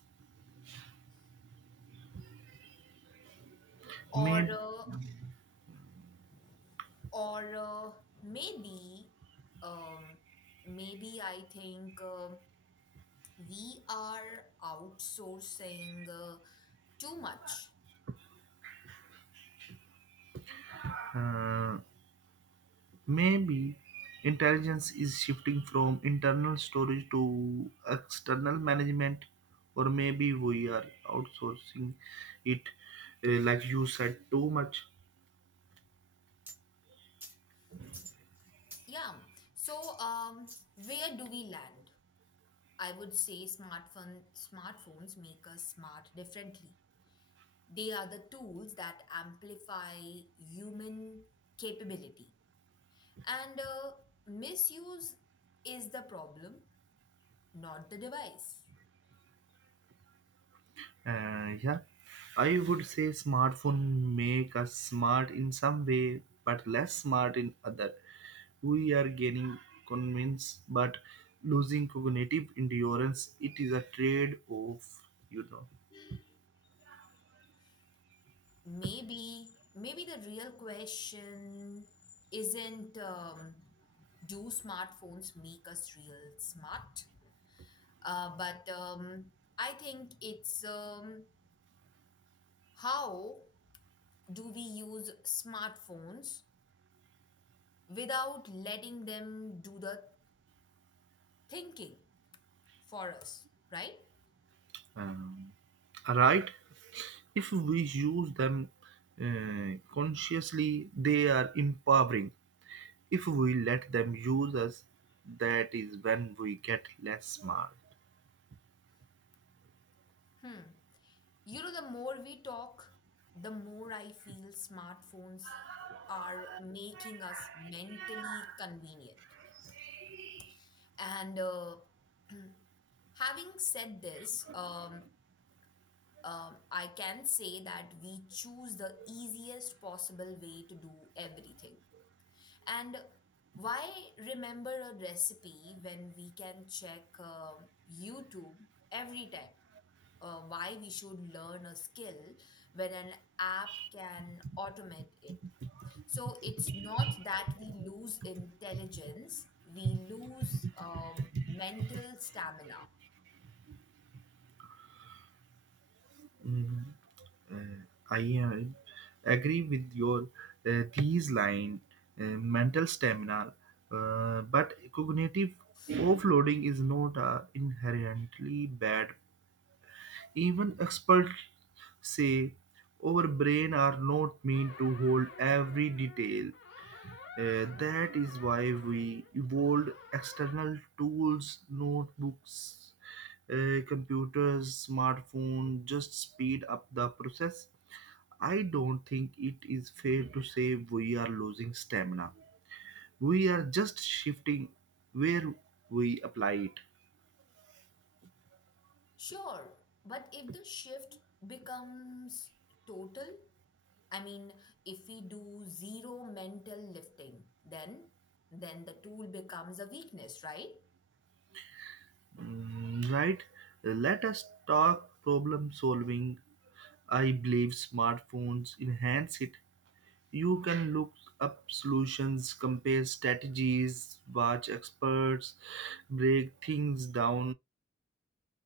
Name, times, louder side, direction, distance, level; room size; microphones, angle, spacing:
voice 1, 1.9-2.7 3.2-4.5 4.9-5.0 5.7-6.1 15.8-15.9 17.4-17.5 18.6-19.0 19.4-19.8 20.3-21.8 23.1-29.3 29.8-34.9 37.7-38.0 60.8-74.8 75.3-75.6 76.1-76.2 76.9-77.1 78.8-78.9 105.0-105.5 106.0-108.7 109.2-112.3 112.7-114.8 115.3-117.7 125.4-126.6 127.0-127.6 127.9-128.5 129.3-130.5 155.6-156.0 156.7-157.1 160.4-160.6 161.2-161.6 163.7-163.8 165.0-165.2 166.2-166.9 167.5-171.8 172.2-173.5 173.9-175.5 175.9-179.1 179.9-181.5 181.8-182.5 183.0-197.6 197.9-198.1 198.4-204.7 205.1-205.6 205.9-206.7 221.5-222.0 222.3-226.4 226.8-229.5 230.3-231.1 231.4-237.5, right 5 dB, 85° right, 0.4 m, -32 dB
voice 2, 4.0-5.0 6.3-6.8 7.1-9.1 9.6-10.2 10.6-12.4 13.4-16.7 17.0-17.7 20.5-20.6 38.9-41.9 42.8-46.7 47.7-51.3 51.6-52.3 53.0-55.2 55.6-56.6 57.5-58.6 75.9-76.4 78.6-81.9 82.3-89.3 89.6-91.3 92.8-93.5 94.3-96.4 97.9-100.2 101.5-102.0 102.9-103.4 103.7-104.1 120.4-121.2 121.5-122.9 123.3-125.6 126.1-129.2 130.4-131.9 132.3-132.5 133.1-135.1 136.2-141.8 142.3-143.2 143.6-149.6 150.2-155.4 155.9-162.9 175.8-175.9 209.2-212.5 212.9-213.5 214.1-218.1 218.5-220.8, left 4 dB, 25° left, 0.3 m, -43 dB
sound 1, 36.5-36.6 37.2-37.4 37.8-38.9 39.7-40.0 40.5-41.1, right 1 dB, 10° right, 1.0 m, -51 dB
sound 2, 184.5-190.5, left 5 dB, 70° left, 0.6 m, -50 dB
2.8 x 2.6 x 3.7 m
head